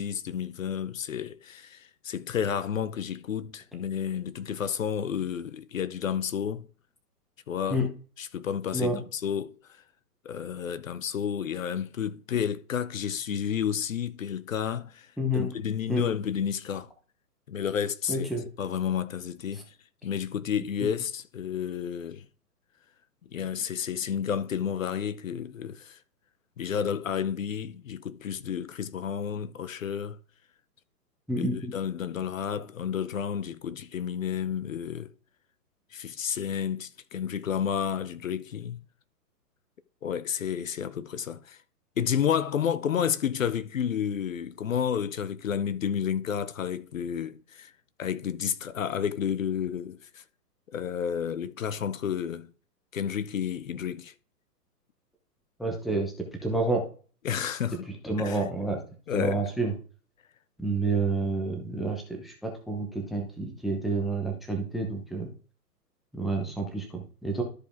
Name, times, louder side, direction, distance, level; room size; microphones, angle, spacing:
voice 1, 0.0-6.7 7.5-7.8 8.2-9.5 10.2-16.9 17.5-18.3 18.6-19.6 20.0-22.3 23.3-26.0 26.6-30.2 31.4-35.1 35.9-38.8 40.0-41.6 42.0-47.7 48.0-50.2 50.7-52.5 52.9-54.1 57.2-57.9 58.2-58.4 59.1-59.4, left 8 dB, 55° left, 0.9 m, -31 dB
voice 2, 15.2-15.5 15.9-16.1 18.1-18.5 19.5-19.6 20.8-20.9 31.3-31.7 55.6-56.8 58.0-58.8 59.1-59.7 60.6-65.3 66.1-67.4, right 2 dB, ahead, 0.8 m, -29 dB
13.0 x 4.9 x 3.5 m
figure-of-eight pair, 130°, 48 cm